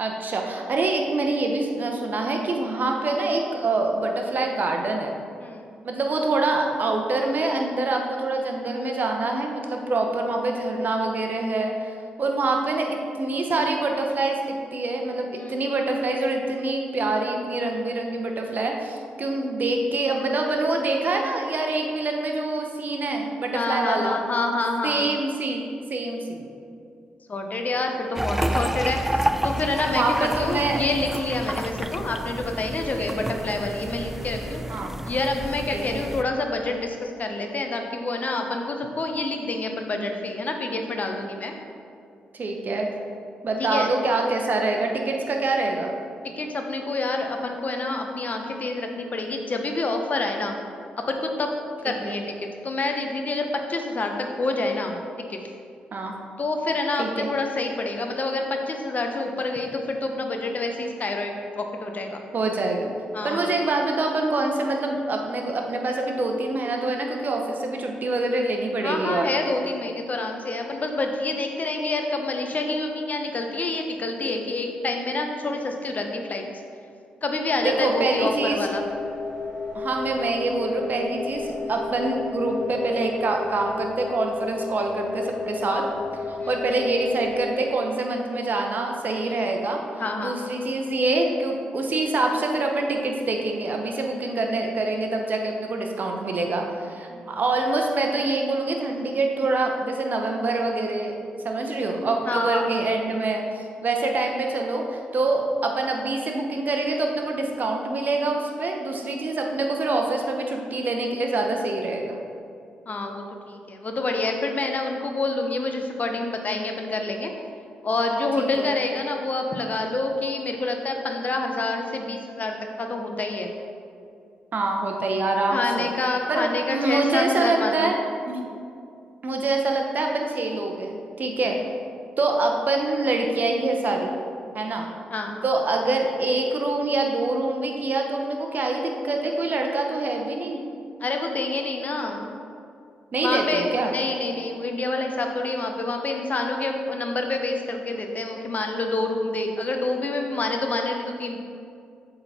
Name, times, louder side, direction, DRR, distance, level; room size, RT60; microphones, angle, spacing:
voice 1, 0.0-5.1 5.8-11.9 12.2-24.2 24.8-25.6 25.9-26.5 29.9-30.8 33.0-33.3 34.7-34.9 35.7-36.0 42.3-42.9 43.4-45.9 51.8-52.2 55.9-56.2 57.0-57.3 62.3-62.9 63.2-69.3 77.6-78.7 79.7-85.8 86.3-89.8 90.2-101.1 101.4-112.2 118.4-118.7 124.5-125.9 126.3-128.0 128.3-128.4 129.2-131.6 132.2-134.1 134.5-134.9 135.4-140.6 143.1-143.9, right 2 dB, 55° right, 2 dB, 0.9 m, -25 dB
voice 2, 23.5-25.1 27.3-34.6 35.0-41.5 43.6-43.9 46.4-50.5 51.0-51.5 51.8-55.0 55.3-55.4 56.4-62.2 63.1-63.6 68.8-76.5 77.2-78.8 86.4-86.6 89.2-89.4 90.0-90.4 97.1-97.3 101.6-101.7 102.2-102.8 112.9-117.3 117.8-123.5 125.5-127.9 134.7-135.4 141.0-142.3 143.2-151.4, left 2 dB, 45° left, 3 dB, 0.9 m, -27 dB
sound 1, 28.1-36.2, right 1 dB, 10° right, 0.4 m, -30 dB
sound 2, 77.5-87.4, left 4 dB, 75° right, 1.4 m, -33 dB
7.8 x 3.9 x 4.2 m, 2.4 s
supercardioid pair, 50°, 4 cm